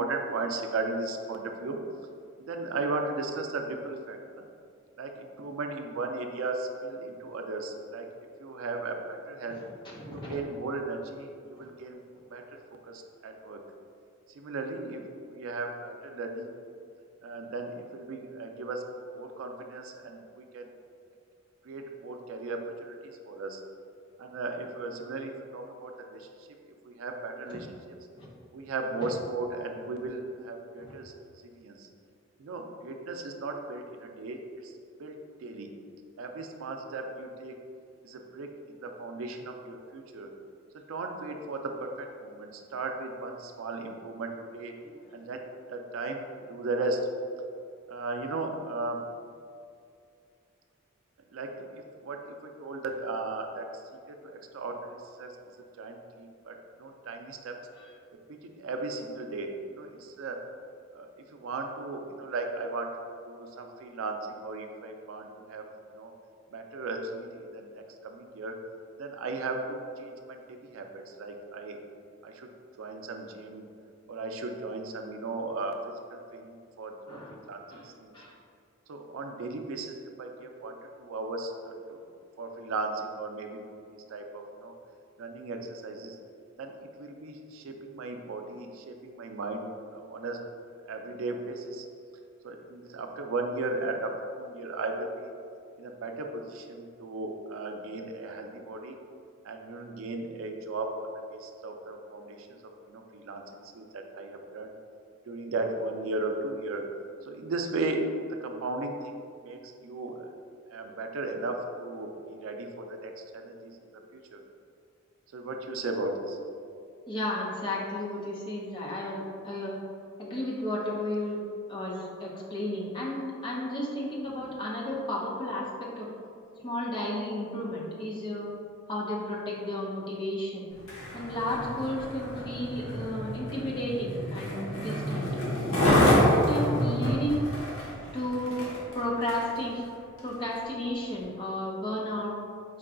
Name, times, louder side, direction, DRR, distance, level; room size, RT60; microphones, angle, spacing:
voice 1, 0.0-1.8 2.5-4.5 5.0-8.1 8.4-9.6 10.0-12.0 12.3-13.6 14.3-15.0 15.3-16.5 17.2-18.8 19.1-20.7 21.6-23.6 24.2-26.3 26.6-27.7 28.5-31.1 31.6-31.9 32.4-34.7 35.0-35.1 35.4-35.7 36.2-37.5 38.0-40.3 40.9-44.7 45.1-45.4 45.7-47.0 47.9-49.0 51.3-53.8 54.2-55.3 55.8-57.5 58.6-60.4 60.9-62.9 63.3-65.6 65.9-66.1 66.5-68.5 69.0-71.8 72.2-72.5 72.8-73.7 74.1-77.2 77.5-78.1 78.9-82.0 82.4-84.7 85.2-86.2 86.6-89.7 89.9-90.4 90.8-91.9 92.4-94.1 94.4-95.3 95.8-99.0 99.4-102.5 102.9-104.7 105.3-106.8 107.2-108.1 108.4-110.3 110.7-113.8 114.1-114.4 115.3-116.4, right 3 dB, 80° right, 4 dB, 0.4 m, -36 dB
voice 2, 9.8-10.3 28.2-28.3 30.8-30.9 57.7-57.9 77.1-77.3 77.7-77.8 78.1-78.3 117.1-119.8 120.2-121.4 121.7-126.1 126.6-128.5 128.9-130.7 131.1-135.3 135.8-137.4 138.1-138.6 138.9-139.8 140.2-142.3, left 1 dB, 25° left, -4 dB, 0.7 m, -33 dB
Skateboard, 130.7-139.6 140.2-140.3, equal, 75° left, 1.1 m, -28 dB
4.7 x 2.2 x 3.7 m, 2.3 s
head